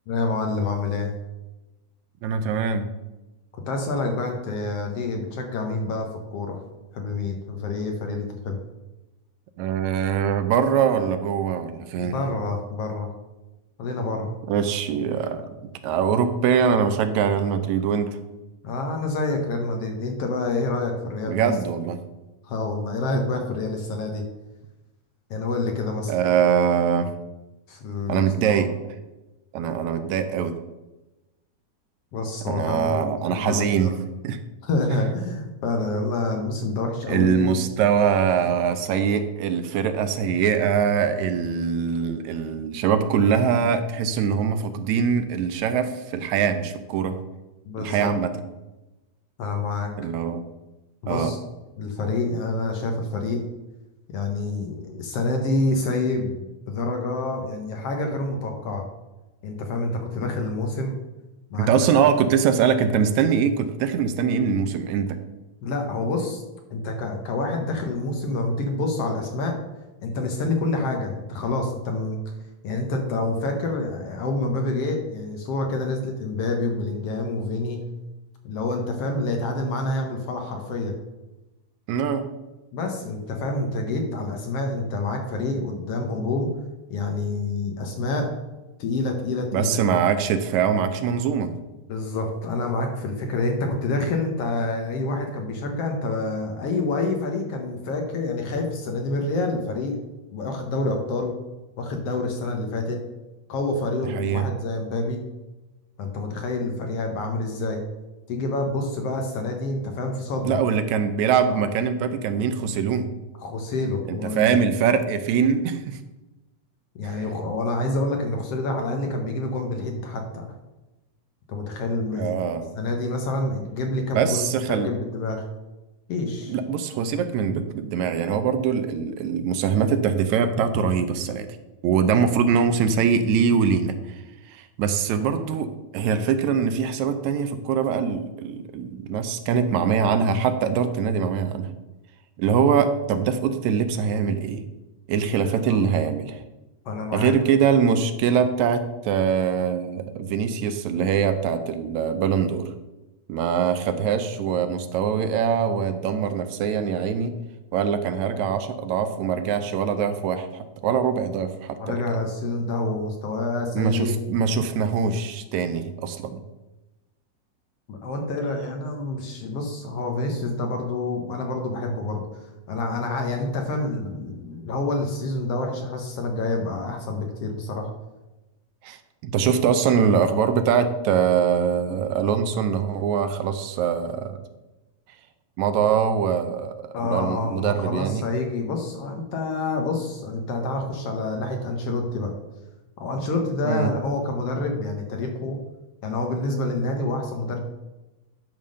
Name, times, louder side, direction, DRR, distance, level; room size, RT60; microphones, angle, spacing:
voice 1, 0.1-1.1 3.5-6.6 6.9-8.6 12.0-13.1 13.8-14.3 18.6-21.6 22.4-24.2 25.3-26.2 27.7-28.6 32.1-33.9 34.6-37.6 47.6-48.1 49.4-49.9 51.0-51.4 51.8-53.4 54.1-58.8 59.4-61.0 61.5-61.9 65.6-66.4 66.7-69.6 70.0-72.2 72.6-77.8 78.4-81.0 82.7-86.5 86.9-88.3 88.8-89.8 91.9-100.0 100.3-101.3 101.8-103.0 103.5-105.2 106.0-107.8 108.3-110.6 111.5-111.7 113.4-114.6 116.9-120.5 121.5-122.5 122.7-125.5 126.1-126.5 145.4-145.8 146.8-147.3 161.8-164.1 167.9-177.9 186.9-192.3 193.0-195.6 196.0-197.6, left 2 dB, 65° left, 3 dB, 1.7 m, -27 dB
voice 2, 2.2-2.9 9.6-12.2 14.5-15.5 15.8-18.1 21.3-22.0 26.1-27.1 28.1-28.7 29.5-30.6 32.5-33.9 34.2-34.4 37.1-47.2 47.8-48.3 50.0-50.4 51.1-51.3 61.5-65.2 81.9-82.3 89.5-91.5 104.2-104.5 110.4-113.1 114.1-116.0 122.2-122.7 124.1-124.9 126.5-131.5 131.8-134.0 134.5-135.7 135.9-141.7 142.4-144.6 145.1-146.4 147.1-152.7 153.3-157.3 157.7-162.0 163.8-166.4 178.8-179.0 179.2-184.4 185.6-186.7 187.0-188.3 193.7-193.9, right 7 dB, 80° right, 10 dB, 1.9 m, -23 dB
10.5 x 3.7 x 6.3 m, 1.1 s
omnidirectional pair, 3.4 m